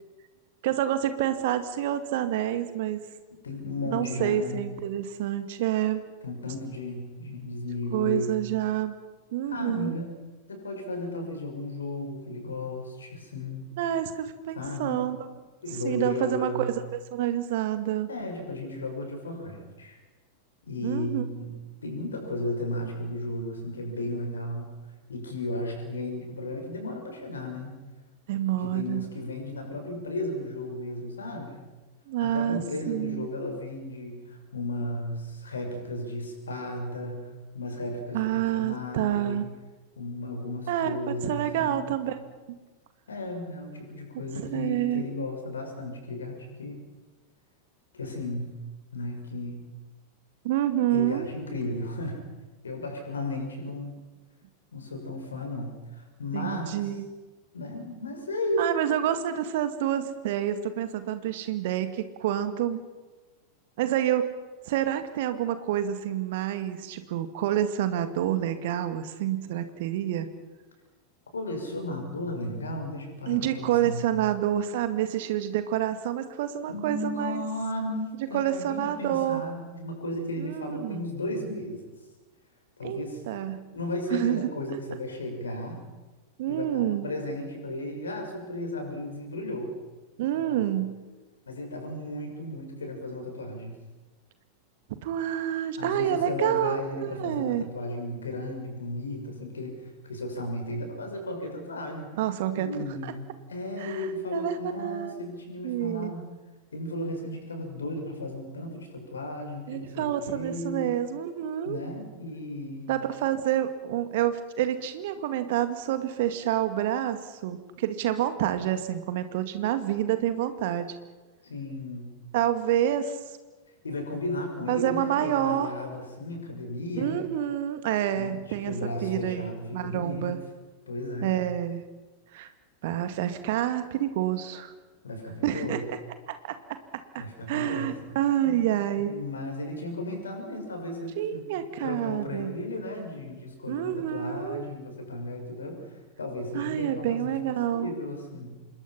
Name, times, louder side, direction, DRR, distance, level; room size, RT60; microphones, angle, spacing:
voice 1, 0.6-3.0 3.9-6.0 7.9-8.9 9.3-10.0 13.8-15.2 15.8-16.5 16.9-18.1 20.8-21.2 28.3-29.1 32.1-33.3 38.1-39.4 40.7-42.2 42.5-42.6 44.4-45.0 50.4-51.3 56.3-57.1 58.6-62.8 63.8-64.3 64.7-70.3 73.3-77.4 78.3-79.4 80.4-81.1 82.8-83.6 84.1-84.5 86.4-87.1 90.2-90.9 95.0-97.7 102.2-102.7 103.0-103.1 103.8-104.1 104.3-105.2 105.6-106.1 109.7-111.8 112.9-120.9 122.3-123.2 124.7-125.7 127.0-128.7 129.0-130.4 131.2-131.8 132.3-132.5 132.8-134.7 135.4-136.0 136.3-136.6 137.1-139.1 141.2-142.5 143.7-144.7 146.5-147.9, right 11 dB, 50° right, 10 dB, 2.0 m, -28 dB
voice 2, 3.4-4.6 6.2-8.3 9.5-10.1 10.5-13.7 14.6-15.0 15.6-16.7 18.1-20.0 20.6-21.5 21.8-24.7 25.1-27.8 28.3-31.6 32.2-39.5 40.0-41.9 43.1-46.8 47.9-48.5 48.9-49.6 50.9-52.2 52.6-53.9 54.7-56.7 57.5-58.7 71.3-74.0 76.7-81.8 82.8-83.2 83.7-85.8 86.4-89.7 90.5-90.6 91.5-93.7 95.8-102.1 102.5-106.2 106.7-110.9 111.6-112.9 121.4-122.1 123.8-127.2 128.1-128.4 128.7-130.3 130.9-131.4 135.0-135.8 137.2-138.1 138.4-138.7 139.0-141.4 141.8-147.3 147.7-148.5, left 1 dB, 70° left, 3 dB, 6.1 m, -34 dB
27.0 x 21.5 x 5.8 m, 1.2 s
figure-of-eight pair, 90°, 0 cm